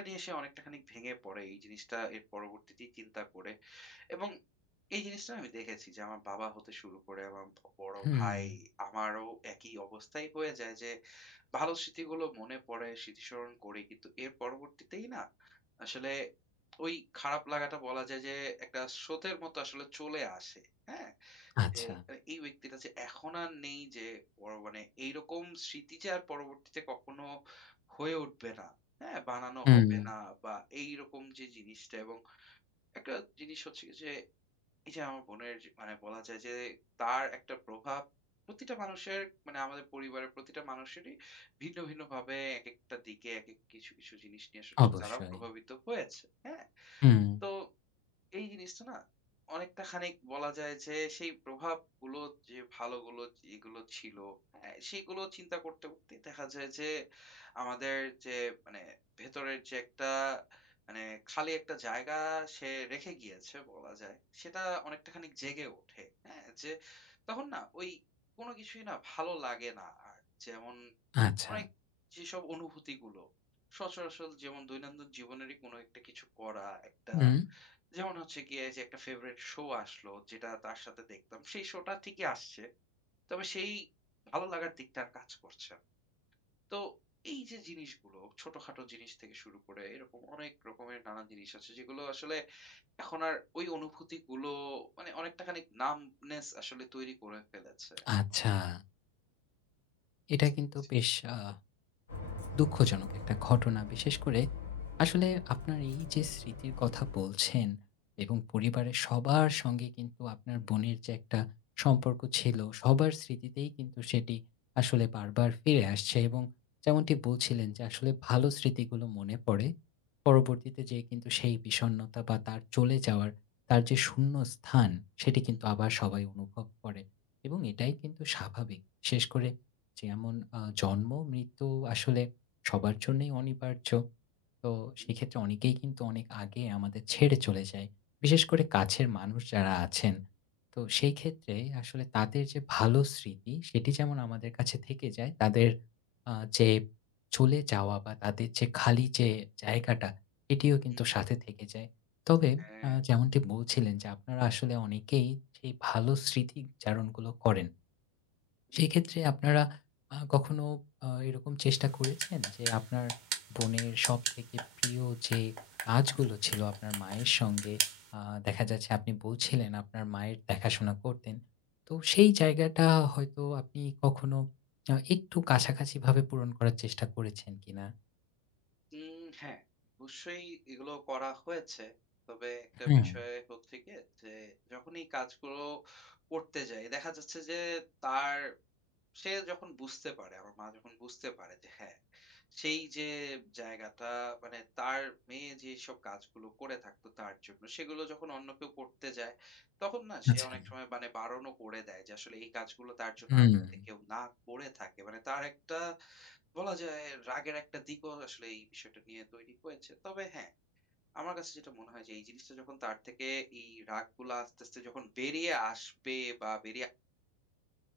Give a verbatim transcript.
নিয়ে সে অনেকটা খানিক ভেঙে পড়ে এই জিনিসটা এর পরবর্তীতেই চিন্তা করে। এবং এই জিনিসটা আমি দেখেছি যে আমার বাবা হতে শুরু করে, আমার ব বড় হুম, ভাই, আমারও একই অবস্থাই হয়ে যায় যে ভালো স্মৃতিগুলো মনে পড়ে, স্মৃতিস্মরণ করি। কিন্তু এর পরবর্তীতেই না আসলে ওই খারাপ লাগাটা বলা যায় যে একটা স্রোতের মতো আসলে চলে আসে। হ্যাঁ? যে আচ্ছা। আ এই ব্যক্তিটা যে এখন আর নেই, যে পর মানে এইরকম স্মৃতি যে আর পরবর্তীতে কখনো হয়ে উঠবে না। হ্যাঁ? বানানো হুম, হবে না বা এইরকম যে জিনিসটা। এবং একটা জিনিস হচ্ছে গিয়ে যে এই যে আমার বোনের যে মানে বলা যায় যে তার একটা প্রভাব প্রতিটা মানুষের, মানে আমাদের পরিবারের প্রতিটা মানুষেরই ভিন্ন ভিন্ন ভাবে একেকটা দিকে একেক কিছু, কিছু জিনিস নিয়ে আসলে তারা অবশ্যই। প্রভাবিত হয়েছে। হ্যাঁ? হুম, তো এই জিনিসটা না অনেকটা খানিক বলা যায় যে সেই প্রভাবগুলো, যে ভালোগুলো যেগুলো ছিল, হ্যাঁ, সেগুলো চিন্তা করতে, করতেই দেখা যায় যে আমাদের যে মানে ভেতরের যে একটা মানে খালি একটা জায়গা সে রেখে গিয়েছে বলা যায়, সেটা অনেকটা খানিক জেগে ওঠে। হ্যাঁ? যে তখন না ওই কোনো কিছুই না ভালো লাগে না আর। যেমন আচ্ছা। অনেক যেসব অনুভূতিগুলো সচরাচর যেমন দৈনন্দিন জীবনেরই কোনো একটা কিছু করা, একটা হুম, যেমন হচ্ছে গিয়ে যে একটা ফেভারিট শো আসলো যেটা তার সাথে দেখতাম। সেই শোটা ঠিকই আসছে। তবে সেই ভালো লাগার দিকটা আর কাজ করছে না। তো এই যে জিনিসগুলো ছোটখাটো জিনিস থেকে শুরু করে এরকম অনেক রকমের নানান জিনিস আছে যেগুলো আসলে এখন আর ওই অনুভূতিগুলো মানে অনেকটা খানিক নামনেস আসলে তৈরি করে ফেলেছে। আচ্ছা। এটা জি, কিন্তু জি। বেশ আ দুঃখজনক একটা ঘটনা। বিশেষ করে আসলে আপনার এই যে স্মৃতির কথা বলছেন এবং পরিবারের সবার সঙ্গে কিন্তু আপনার বোনের যে একটা সম্পর্ক ছিল, সবার স্মৃতিতেই কিন্তু সেটি আসলে বারবার ফিরে আসছে এবং যেমনটি বলছিলেন যে আসলে ভালো স্মৃতিগুলো মনে পড়ে। পরবর্তীতে যেয়ে কিন্তু সেই বিষণ্ণতা বা তার চলে যাওয়ার, তার যে শূন্য স্থান সেটি কিন্তু আবার সবাই অনুভব করে এবং এটাই কিন্তু স্বাভাবিক। বিশেষ করে যেমন আ জন্ম, মৃত্যু আসলে সবার জন্যই অনিবার্য। তো সেক্ষেত্রে অনেকেই কিন্তু অনেক আগে আমাদের ছেড়ে চলে যায়। বিশেষ করে কাছের মানুষ যারা আছেন। তো সেই ক্ষেত্রে আসলে তাদের যে ভালো স্মৃতি সেটি যেমন আমাদের কাছে থেকে যায়, তাদের আ যে চলে যাওয়া বা তাদের যে খালি যে জায়গাটা এটিও কিন্তু হুম, সাথে থেকে যায়। তবে আ হ্যাঁ, যেমনটি বলছিলেন যে আপনারা আসলে অনেকেই সেই ভালো স্মৃতিচারণগুলো করেন। সেক্ষেত্রে আপনারা আ কখনো আ এরকম চেষ্টা করেছেন যে আপনার বোনের সবথেকে প্রিয় যে কাজগুলো ছিল আপনার মায়ের সঙ্গে, আ দেখা যাচ্ছে আপনি বলছিলেন আপনার মায়ের দেখাশোনা করতেন। তো সেই জায়গাটা হয়তো আপনি কখনো আ একটু কাছাকাছিভাবে পূরণ করার চেষ্টা করেছেন কিনা? উম হ্যাঁ, অবশ্যই এগুলো করা হয়েছে। তবে একটা হুম, বিষয় হচ্ছে গিয়ে যে যখন এই কাজগুলো করতে যাই দেখা যাচ্ছে যে তার সে যখন বুঝতে পারে, আমার মা যখন বুঝতে পারে যে হ্যাঁ, সেই যে জায়গাটা মানে তার মেয়ে যেসব কাজগুলো করে থাকতো তার জন্য, সেগুলো যখন অন্য কেউ করতে যায়, তখন না সে আচ্ছা। অনেক সময় মানে বারণও করে দেয় যে আসলে এই কাজগুলো তার জন্য আর হুম, যাতে কেউ না করে থাকে। মানে তার একটা বলা যায় রাগের একটা দিকও আসলে এই বিষয়টা নিয়ে তৈরি হয়েছে। তবে হ্যাঁ, আমার কাছে যেটা মনে হয় যে এই জিনিসটা যখন তার থেকে এই রাগগুলা আস্তে, আস্তে যখন বেরিয়ে আসবে বা বেরিয়ে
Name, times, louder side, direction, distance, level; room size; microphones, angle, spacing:
voice 1, 0.0-4.4 4.9-7.5 7.8-13.8 14.2-16.3 16.8-20.6 20.9-28.7 29.0-32.6 33.0-34.2 34.9-38.0 38.6-40.3 40.5-42.6 42.9-43.4 43.7-44.7 45.0-47.0 47.4-47.7 48.3-49.0 49.5-51.8 52.0-68.0 68.4-70.9 71.4-71.6 72.1-73.3 73.7-76.8 77.1-82.7 83.3-83.9 84.3-85.8 86.7-86.9 87.2-98.0 108.2-108.3 135.0-135.1 152.6-153.0 178.9-179.6 180.0-181.9 182.3-183.4 183.7-188.5 189.1-196.9 197.2-203.5 203.9-210.5 211.1-216.9, equal, 5° left, 0.9 m, -43 dB
voice 2, 8.0-8.5 21.6-22.0 29.6-30.1 44.8-45.4 47.0-47.4 71.1-71.7 77.1-77.5 98.1-98.8 100.3-101.6 102.5-104.5 105.0-107.8 108.2-111.5 111.8-114.4 114.8-116.5 116.8-119.7 120.3-123.3 123.7-127.0 127.4-128.8 129.0-129.5 130.0-132.3 132.6-134.1 134.6-137.9 138.2-140.2 140.8-145.8 146.3-146.8 147.3-150.1 150.5-151.9 152.3-157.7 158.7-159.8 160.1-163.1 163.5-164.2 164.8-165.5 165.9-167.8 168.1-171.4 171.9-174.5 174.9-177.9 182.9-183.2 200.3-200.6 203.3-203.8, left 12 dB, 40° left, 0.4 m, -30 dB
Bus, 102.1-107.2, left 3 dB, 65° left, 1.5 m, -42 dB
sound 1, 161.7-168.1, right 7 dB, 35° right, 1.0 m, -40 dB
3.8 x 3.4 x 2.8 m
figure-of-eight pair, 90°, 0 cm